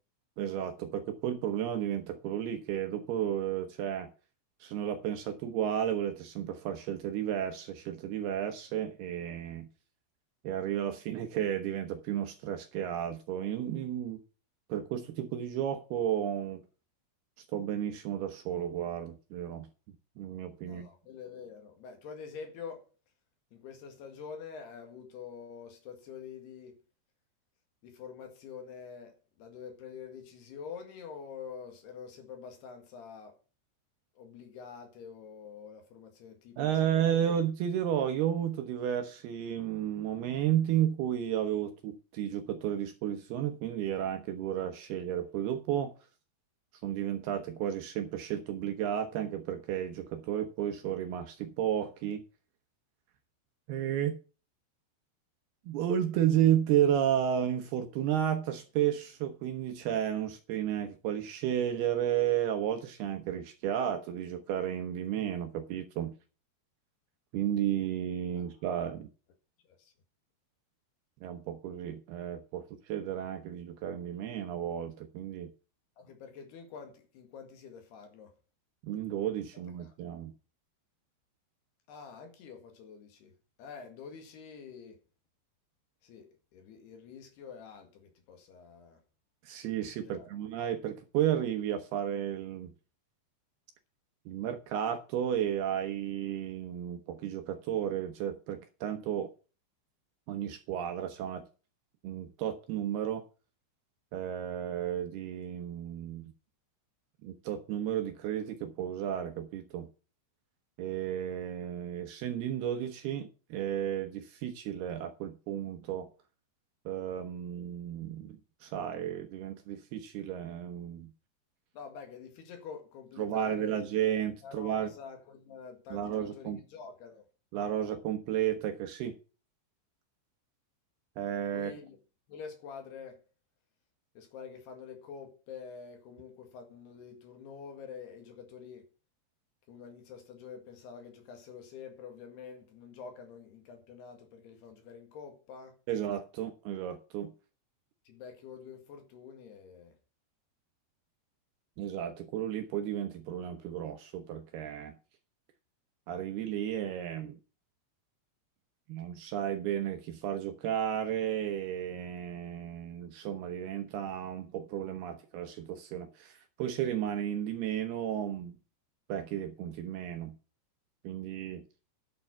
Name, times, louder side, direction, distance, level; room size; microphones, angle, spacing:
voice 1, 0.4-4.1 4.6-9.7 10.4-14.2 14.7-16.6 17.4-19.7 20.2-20.9 36.6-45.9 46.8-52.2 53.7-54.2 55.7-66.1 67.3-69.1 71.2-75.5 78.8-80.3 89.4-92.7 94.3-99.3 100.3-101.4 102.0-103.2 104.1-106.3 107.2-109.9 110.8-116.1 116.9-121.1 123.2-124.9 125.9-126.6 127.5-129.1 131.2-131.7 145.9-147.3 151.8-155.0 156.1-157.4 158.9-168.6 169.1-170.4 171.0-171.6, right 10 dB, 70° right, 2.6 m, -33 dB
voice 2, 20.7-22.9 23.5-26.8 27.8-33.4 34.2-36.8 37.1-37.2 68.4-68.5 69.7-69.9 76.0-78.3 79.5-79.9 81.9-83.3 83.6-85.0 86.0-89.0 90.0-90.3 121.7-123.9 124.4-127.3 131.5-132.0 132.3-133.2 134.2-138.9 139.7-145.8 148.1-150.0, left 6 dB, 65° left, 3.8 m, -47 dB
11.5 x 7.1 x 5.8 m
omnidirectional pair, 5.4 m